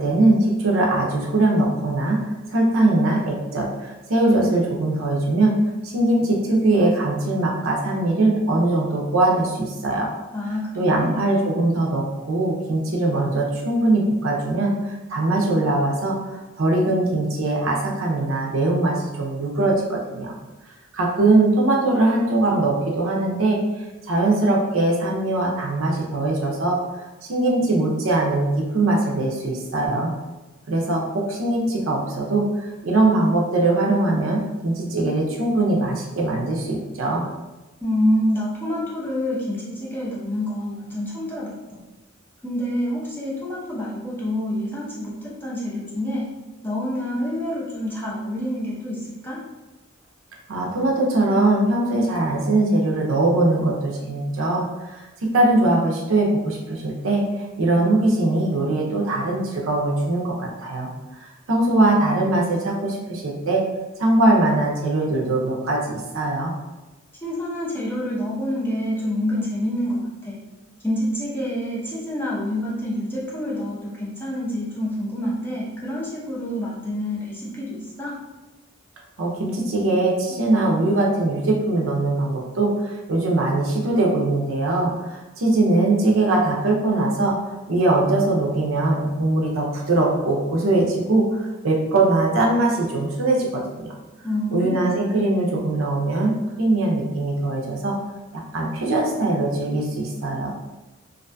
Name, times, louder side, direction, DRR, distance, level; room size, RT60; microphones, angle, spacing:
voice 1, 0.0-2.2 2.5-5.5 5.8-10.1 10.8-20.4 20.9-26.8 27.2-30.1 30.7-37.2 50.5-57.2 57.6-60.9 61.2-63.7 64.0-66.5 79.2-87.3 87.7-93.9 94.5-97.9 98.3-100.5, right 2 dB, 75° right, -1 dB, 0.5 m, -21 dB
voice 2, 10.3-11.2 37.8-41.5 42.4-46.3 46.6-49.4 67.2-70.4 70.8-78.2 94.2-95.0, left 1 dB, 10° left, -6 dB, 0.6 m, -27 dB
2.6 x 2.6 x 2.2 m, 1.1 s
head